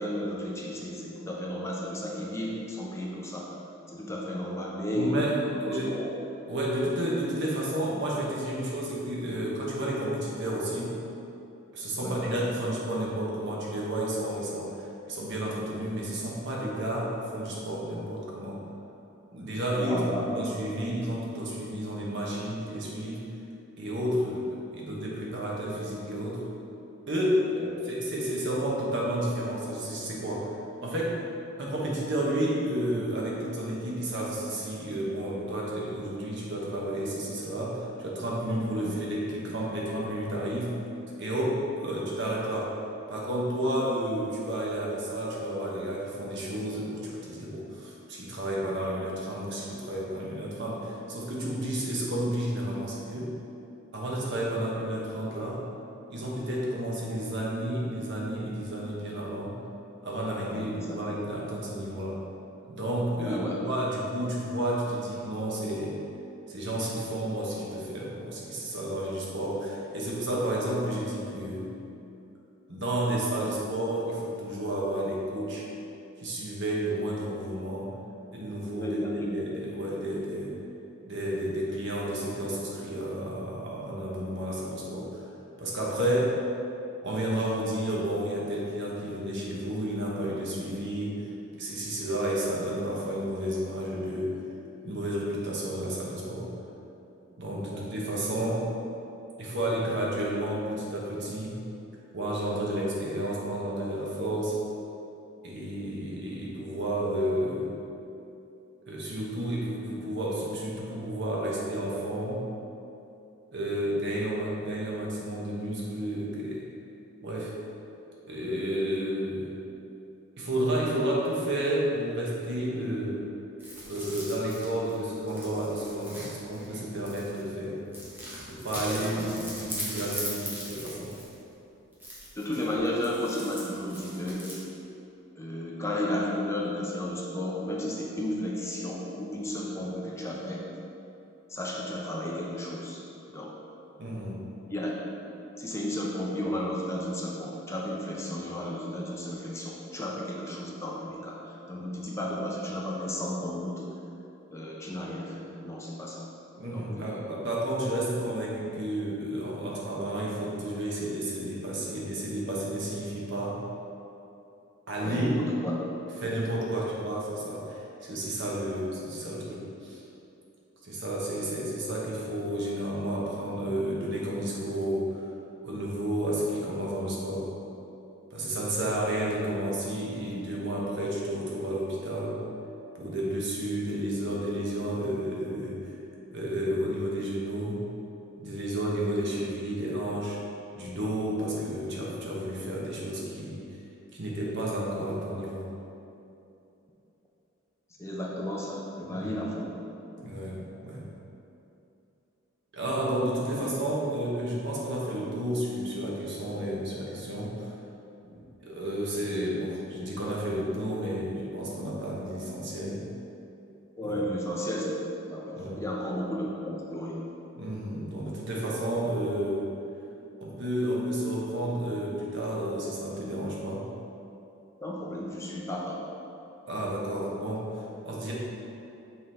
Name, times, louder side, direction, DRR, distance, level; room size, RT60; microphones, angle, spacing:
voice 1, 0.0-3.5 3.9-5.2 5.5-6.1 12.0-12.2 19.7-20.3 27.5-27.7 38.8-38.9 41.8-42.0 60.5-60.9 63.2-63.6 78.8-79.4 80.0-80.1 97.6-97.8 129.0-129.3 132.4-134.5 135.4-140.6 141.5-143.0 143.3-143.5 144.7-144.9 145.6-153.8 154.5-156.3 156.7-157.3 165.0-165.8 198.0-199.7 203.6-203.7 214.0-217.2 224.8-226.1, left 1 dB, 15° left, -3 dB, 0.6 m, -33 dB
voice 2, 4.9-6.0 6.5-10.9 11.7-18.6 19.3-20.0 20.3-23.3 23.8-26.4 27.1-30.5 30.8-31.2 31.6-40.8 41.0-42.7 43.1-53.3 53.9-55.6 56.1-59.6 60.0-62.2 62.6-66.0 66.5-71.7 72.7-75.6 76.2-77.9 78.3-79.0 79.3-80.5 81.0-85.2 85.6-86.4 87.0-94.3 94.8-96.5 97.4-98.6 99.4-101.6 102.1-104.5 105.4-107.7 108.9-112.4 113.5-116.6 117.2-117.5 118.3-119.5 120.4-123.2 123.9-127.8 128.5-131.1 144.0-144.4 156.6-163.6 164.9-165.3 166.2-170.0 170.8-175.3 175.6-177.4 178.3-182.4 182.9-185.8 186.3-187.8 188.4-190.4 190.7-193.6 194.1-195.7 199.1-199.3 200.2-201.1 202.7-207.7 208.3-213.0 214.0-214.1 215.6-215.8 217.6-219.7 220.4-223.8 226.7-228.3, right 1 dB, 60° right, -4 dB, 1.2 m, -31 dB
sound 1, 123.6-127.5 127.9-131.4 131.9-134.6, equal, 10° right, 1.1 m, -40 dB
5.7 x 3.9 x 4.3 m, 2.8 s
head